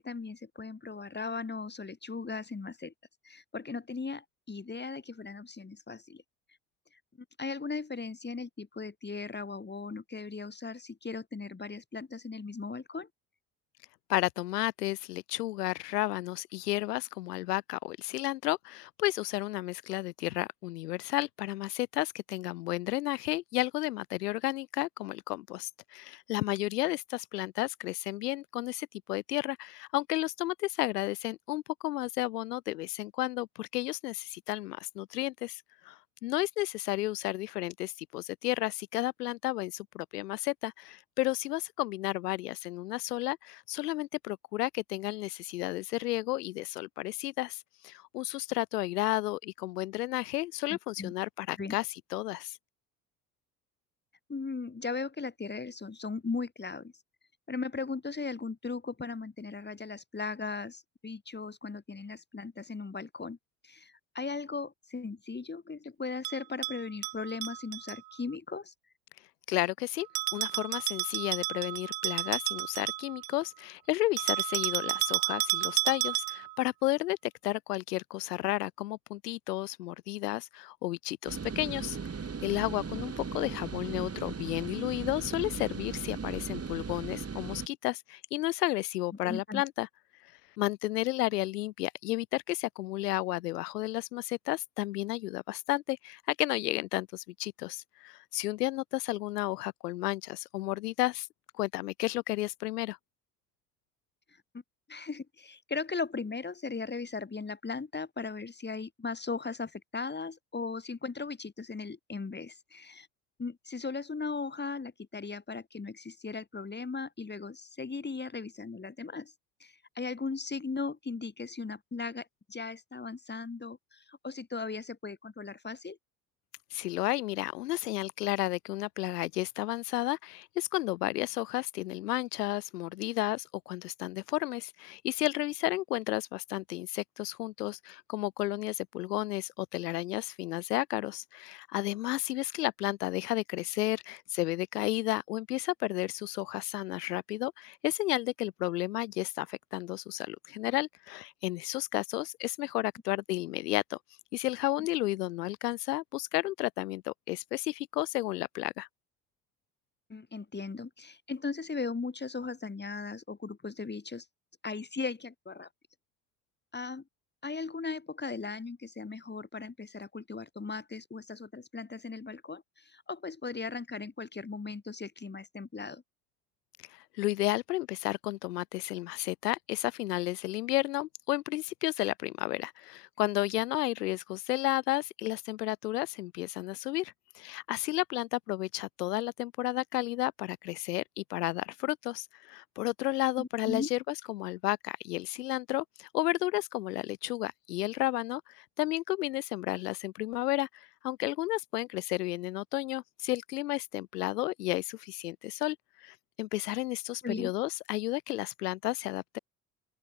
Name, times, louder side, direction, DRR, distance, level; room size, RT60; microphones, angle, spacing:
voice 1, 0.0-2.9 3.2-6.2 7.4-13.1 50.7-51.1 51.6-51.8 54.3-56.9 57.5-63.4 63.6-68.7 89.2-89.6 104.9-113.1 113.4-119.3 119.6-126.0 160.1-164.3 164.6-165.7 166.7-167.0 167.4-176.0 193.4-193.9 207.2-207.5, left 4 dB, 20° left, 3.8 m, -38 dB
voice 2, 14.1-52.6 69.5-70.1 70.3-82.0 82.4-89.9 90.2-101.3 101.6-103.0 126.7-154.0 154.3-158.9 176.9-194.0 194.3-209.4, left 17 dB, 80° left, 1.4 m, -32 dB
Bell, 66.2-68.0 70.2-73.4 74.2-76.6, right 18 dB, 50° right, 0.9 m, -32 dB
sound 1, 81.3-87.7, right 5 dB, 30° right, 7.4 m, -38 dB
open air
hypercardioid pair, 55°, 47 cm